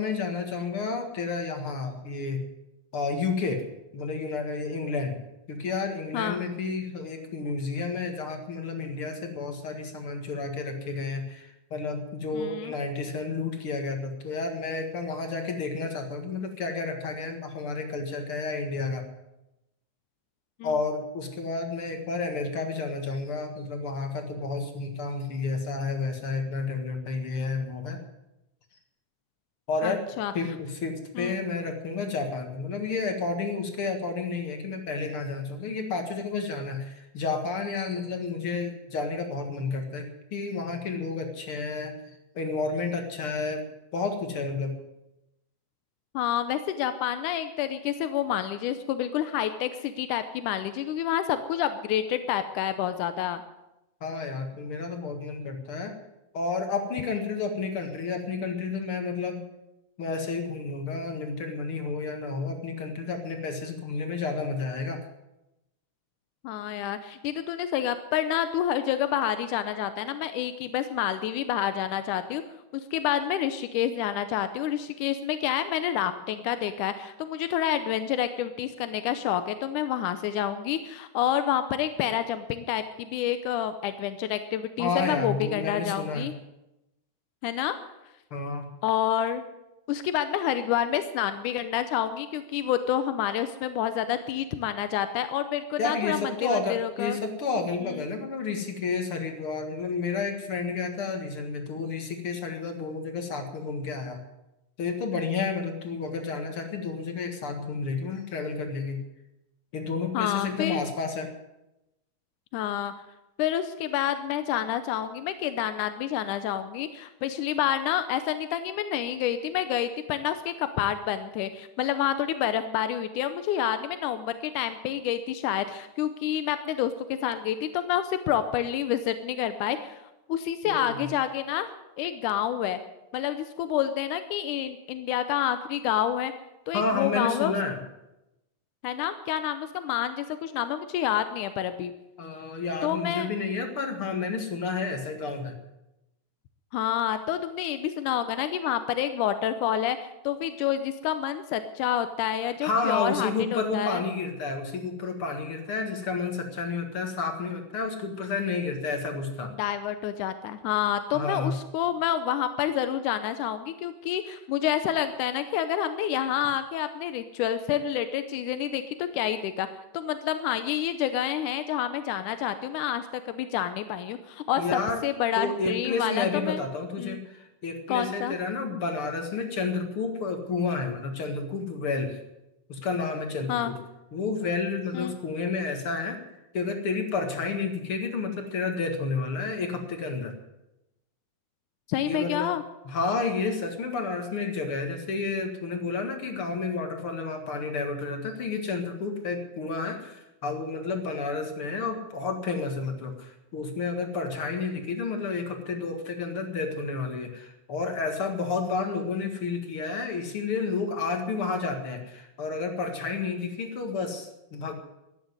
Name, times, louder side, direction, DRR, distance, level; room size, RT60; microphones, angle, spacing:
voice 1, 0.0-2.4 2.9-3.6 3.9-5.2 5.5-19.0 20.6-28.0 29.7-30.1 30.3-41.9 42.3-43.7 43.9-44.8 54.0-55.9 56.3-59.4 60.0-65.0 84.8-86.3 88.3-88.7 95.8-104.2 104.8-109.0 109.7-111.3 130.6-131.1 136.7-137.8 142.2-145.6 152.6-159.5 161.1-161.5 174.6-175.0 175.4-182.2 182.7-183.8 184.1-186.2 186.5-190.3 192.0-192.6 192.9-214.7, left 4 dB, 50° left, 5 dB, 2.4 m, -31 dB
voice 2, 12.3-12.7 20.6-20.8 29.8-30.3 31.2-31.4 46.1-53.4 66.4-72.4 72.7-86.3 87.4-87.8 88.8-89.4 89.9-97.2 97.8-98.0 110.1-110.9 112.5-112.9 113.4-130.0 130.3-131.7 132.0-132.8 133.1-136.3 136.7-137.5 138.8-141.9 142.8-143.3 146.7-154.0 159.6-169.7 169.9-176.6 177.0-177.2 177.9-178.4 183.5-183.7 184.9-185.2 191.9-192.6, left 11 dB, 90° left, 10 dB, 2.3 m, -28 dB
14.0 x 10.0 x 9.5 m, 0.93 s
omnidirectional pair, 3.5 m